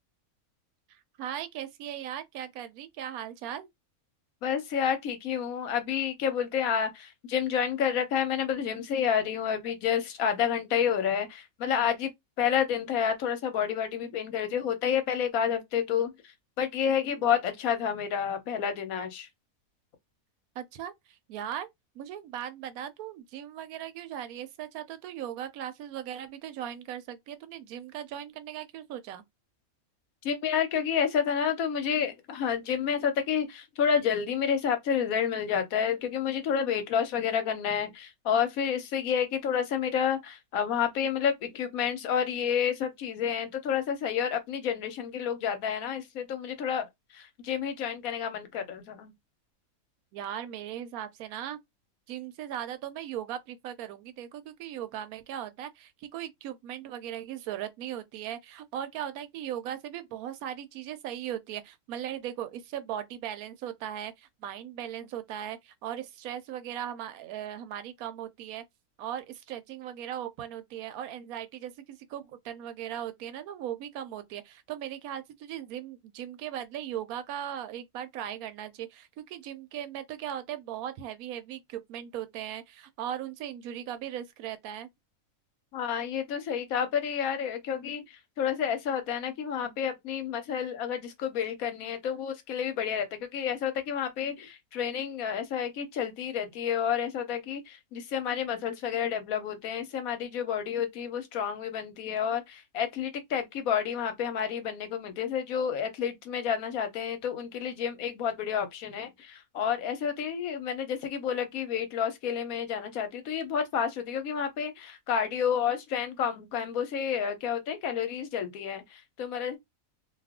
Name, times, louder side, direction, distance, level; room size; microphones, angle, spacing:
voice 1, 0.9-3.7 20.6-21.7 22.0-29.2 50.1-51.6 52.1-68.6 69.0-84.9, right 10 dB, 85° right, 1.0 m, -38 dB
voice 2, 4.4-12.1 12.4-16.1 16.6-19.3 30.2-46.8 47.1-49.1 85.7-88.0 88.4-119.6, left 8 dB, 75° left, 1.2 m, -30 dB
2.5 x 2.4 x 3.5 m
omnidirectional pair, 1.5 m